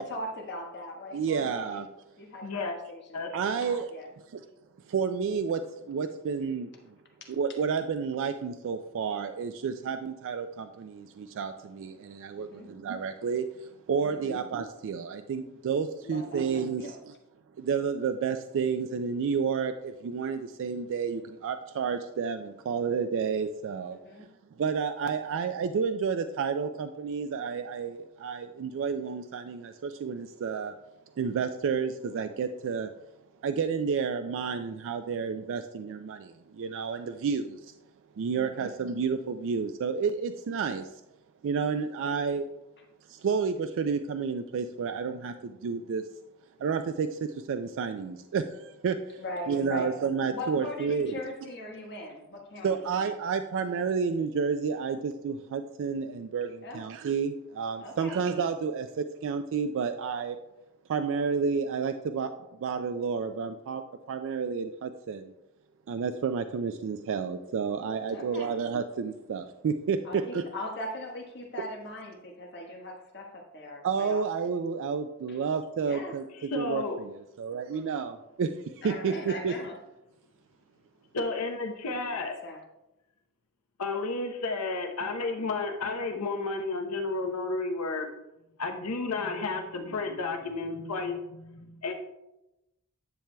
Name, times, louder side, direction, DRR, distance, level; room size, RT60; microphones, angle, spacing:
voice 1, 0.0-1.8 2.2-4.1 7.2-7.3 12.4-12.7 14.0-14.3 16.0-17.0 24.0-24.3 38.3-38.7 49.2-49.9 50.3-52.8 56.6-56.9 57.8-58.2 68.1-68.5 70.0-74.5 75.3-75.4 75.8-76.2 78.8-79.8 82.4-82.6, left 1 dB, 50° left, 1 dB, 1.4 m, -40 dB
voice 2, 1.1-1.9 3.3-3.9 4.3-4.4 4.9-6.9 7.3-17.1 17.6-24.3 24.6-30.7 31.2-32.9 33.4-37.7 38.2-41.0 41.4-42.5 43.1-46.1 46.6-51.2 52.6-60.4 60.9-62.3 62.6-65.3 65.9-70.4 73.8-78.5 78.8-79.5, right 6 dB, 60° right, 8 dB, 0.3 m, -31 dB
voice 3, 2.4-2.8 3.1-3.4 76.5-77.0 81.1-82.4 83.8-88.1 88.6-91.9, left 3 dB, 85° left, 4 dB, 0.8 m, -32 dB
10.5 x 7.3 x 2.3 m, 0.92 s
head